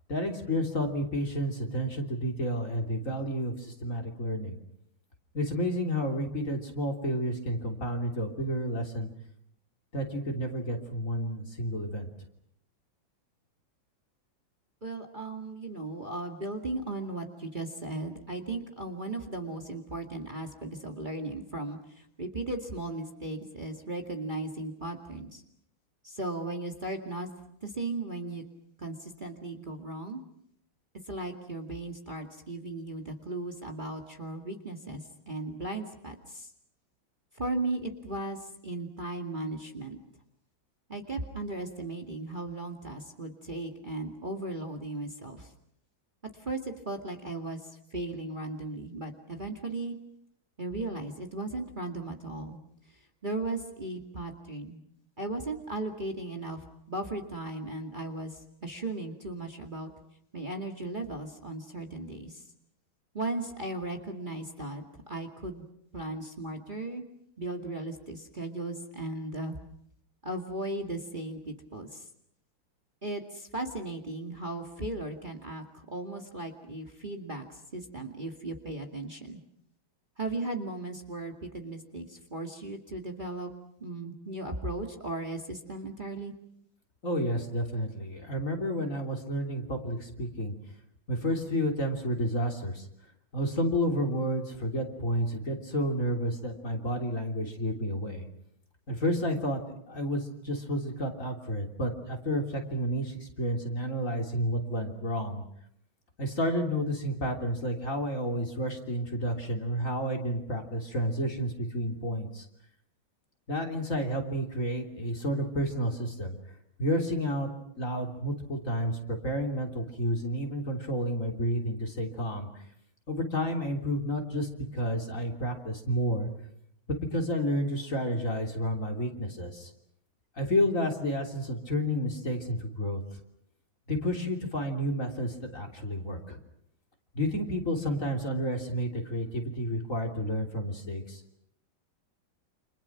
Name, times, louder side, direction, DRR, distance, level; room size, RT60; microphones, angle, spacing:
voice 1, 0.1-4.6 5.3-9.1 9.9-12.1 87.0-90.5 91.1-92.9 93.3-98.3 98.9-105.4 106.2-112.5 113.5-116.4 116.8-122.5 123.1-126.3 127.1-129.7 130.4-133.0 133.9-136.4 137.1-141.2, equal, 40° left, 3 dB, 3.6 m, -31 dB
voice 2, 14.8-25.4 26.0-27.3 27.6-28.4 28.8-30.2 31.1-35.0 35.3-36.5 37.3-40.0 40.9-45.5 46.4-50.0 50.6-52.6 53.2-54.8 55.2-56.6 56.9-59.9 60.3-62.4 63.1-65.7 65.9-67.0 67.4-69.6 70.2-72.1 73.0-79.4 80.2-83.5 83.8-86.3, right 2 dB, 25° right, 3 dB, 2.3 m, -36 dB
29.5 x 28.0 x 6.0 m, 0.74 s
omnidirectional pair, 2.2 m